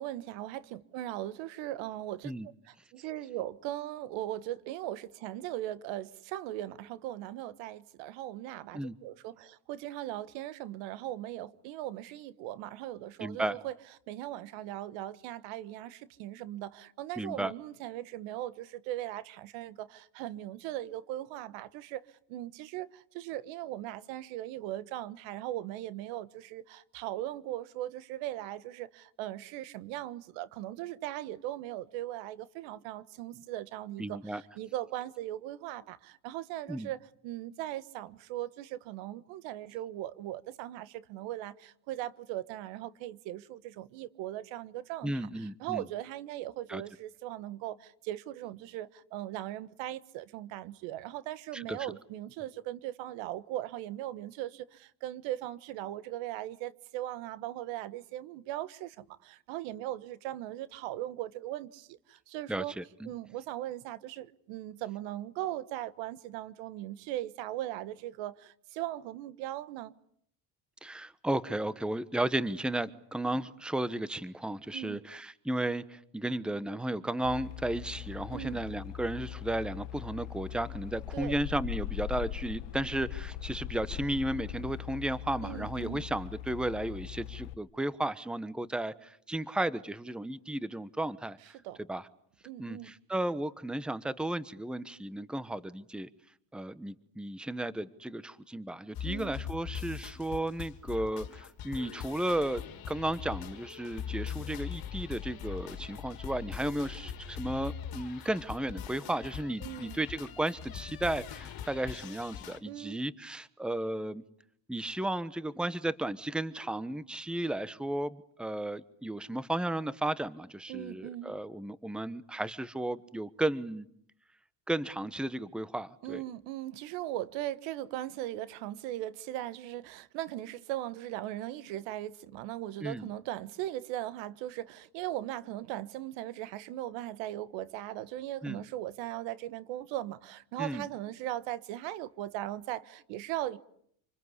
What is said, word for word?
问题啊，我还挺困扰的，就是，嗯，我最近嗯，其实有跟我我觉得，因为我是前几个月，呃，上个月嘛，然后跟我男朋友在一起的，然后我们俩吧，就是嗯，有时候会经常聊天什么的，然后我们也因为我们是异国嘛，然后有的时候明白，就是会每天晚上聊聊天啊，打语音啊、视频什么的，然后但是我们明白，目前为止没有就是对未来产生一个很明确的一个规划吧，就是嗯，其实就是因为我们俩现在是一个异国的状态，然后我们也没有就是讨论过说就是未来就是嗯是什么样子的，可能就是大家也都没有对未来一个非常非常清晰的这样的一个明白，一个关系的一个规划吧。然后现在就是嗯，嗯在想说，就是可能目前为止我我的想法是，可能未来会在不久的将来，然后可以结束这种异国的这样的一个状态。嗯嗯然后我觉嗯，得他应该也会觉了解，得是希望能够结束这种就是嗯两个人不在一起的这种感觉，然后但是没是的是的，有明确的去跟对方聊过，然后也没有明确的去跟对方去聊过这个未来的一些期望啊，包括未来的一些目标是什么，然后也没有就是专门的去讨论过这个问题。所以说，了解，嗯，嗯，我想问一下，就是嗯，怎么能够在关系当中明确一下未来的这个期望和目标呢？OK OK，我了解你现在刚刚说的这个情况，就是嗯因为你跟你的男朋友刚刚在一起，然后现在嗯，两个人是处在两个不同的国家，可能在空间对，上面有比较大的距离，但是其实比较亲密，因为每天都会通电话嘛，然后也会嗯嗯想着对未来有一些这个规划，希望能够在尽快的结束这种异地的这种状态，是的，对吧？嗯，嗯嗯那我可能想再多问几个问题，能更好的理解，呃，你你现在的这个处境吧。就第一个来嗯说是说那个，你除了刚刚讲的就是结束这个异地的这个情况之外，你还有没有什什么，嗯，更长远的规划？就是你你对这个关系的期待大概是什么样子的？以嗯及，呃，你希望这个关系在短期跟长期来说，呃，有什么方向上的发展吗？就嗯嗯是呃，我们我们还是说有更更长期的这个规划？对，嗯嗯，其实我对这个关系的一个长期的一个期待，就是那肯定是希望就是两个人能一直在一起嘛。那我觉得可嗯，能短期的一个期待的话，就是因为我们俩可能短期目前为止还是没有办法在一个国家的，就是因为可能嗯，是我现在要在这边工作嘛，然后他嗯，可能是要在其他一个国家，然后在也是要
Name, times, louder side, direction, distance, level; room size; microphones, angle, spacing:
voice 1, 0.0-2.3 2.7-13.7 14.1-62.7 63.0-69.9 74.7-75.0 78.3-78.6 81.1-81.4 85.4-86.0 91.6-91.8 92.4-92.9 99.1-99.3 109.6-110.0 112.6-113.0 120.7-121.3 126.0-143.6, right 14 dB, 70° right, 1.4 m, -39 dB
voice 2, 13.2-13.6 17.2-17.5 34.0-34.4 36.7-36.9 45.0-45.8 46.7-46.8 51.5-51.9 62.5-63.1 70.8-91.6 91.9-92.1 92.6-96.1 96.5-114.2 114.7-123.9 124.7-126.2 132.8-133.1 138.4-138.6 140.6-140.9, right 1 dB, ahead, 1.1 m, -34 dB
sound 1, 77.2-87.5, left 13 dB, 85° left, 1.4 m, -41 dB
sound 2, 98.9-112.6, left 9 dB, 50° left, 3.1 m, -41 dB
27.5 x 21.5 x 9.8 m
supercardioid pair, 100°, 46 cm